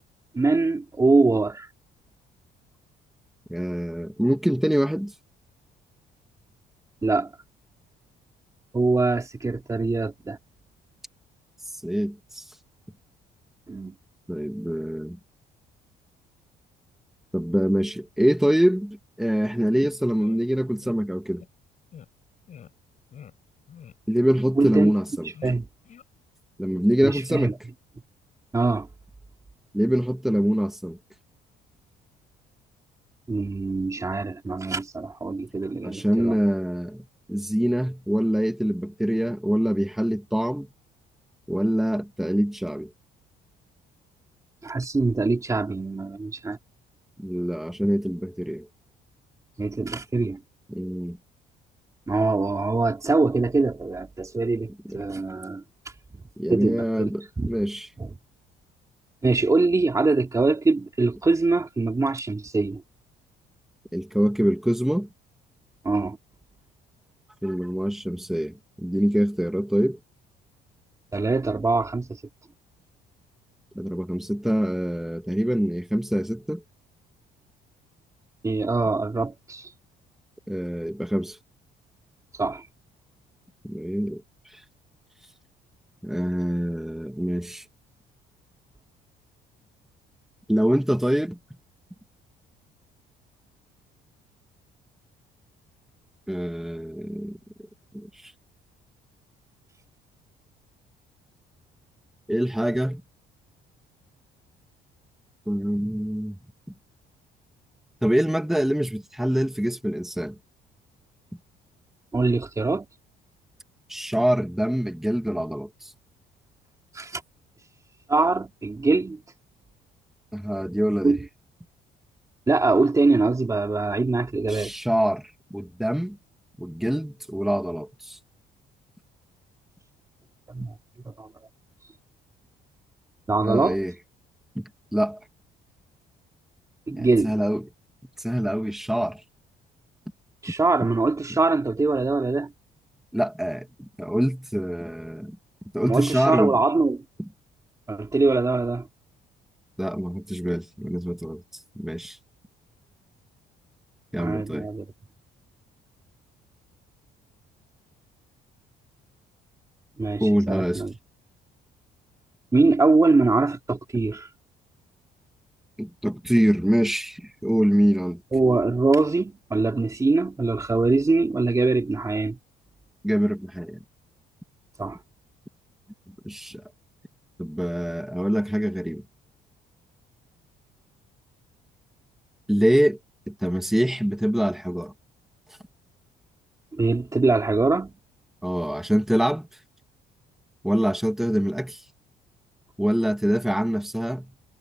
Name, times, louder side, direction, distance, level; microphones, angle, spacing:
voice 1, 0.3-1.7 7.0-7.3 8.7-10.4 13.7-14.0 24.6-24.9 25.4-25.7 27.0-27.5 28.5-28.9 33.3-36.4 44.6-46.6 49.6-50.4 52.1-55.6 56.5-57.1 57.4-57.6 58.0-58.1 59.2-62.8 65.8-66.2 71.1-72.1 78.4-79.7 82.4-82.6 112.1-112.8 116.9-117.2 118.1-119.2 121.0-121.2 122.5-124.7 130.5-130.7 131.0-131.3 133.3-133.8 136.9-137.3 140.4-142.5 145.8-147.0 147.9-148.9 154.2-154.9 160.0-160.9 162.5-164.3 168.3-172.4 174.8-175.0 186.7-187.9, right 3 dB, 20° right, 3.3 m, -23 dB
voice 2, 3.5-5.1 11.7-12.4 14.3-15.2 17.3-21.4 24.1-25.3 26.6-27.6 29.7-31.0 35.8-40.7 41.5-42.9 47.2-48.7 50.7-51.2 54.9-55.0 56.4-57.9 63.9-65.1 67.4-70.0 73.8-76.6 80.5-81.4 83.6-84.6 86.0-87.6 90.5-91.4 96.3-97.4 97.9-98.3 102.3-103.0 105.5-106.4 108.0-110.4 113.9-115.9 120.3-121.2 124.5-126.2 126.6-128.2 133.4-133.9 134.6-134.7 134.9-135.2 136.9-137.7 138.2-139.2 143.1-145.4 145.7-146.5 149.8-151.4 151.8-152.2 154.1-154.7 160.2-160.8 165.8-168.2 173.0-173.8 176.2-176.6 177.4-179.0 182.5-183.0 183.3-184.9 188.4-189.5 190.6-191.8 192.8-194.3, equal, ahead, 2.2 m, -25 dB
sound 1, 19.7-19.8 20.1-20.4 20.8-21.0 21.3-21.5 21.9-22.1 22.5-22.7 23.1-23.3 23.7-23.9 24.2-24.4 24.8-25.0 25.3-25.5 25.8-26.0, left 8 dB, 45° left, 5.9 m, -46 dB
cardioid pair, 110°, 17 cm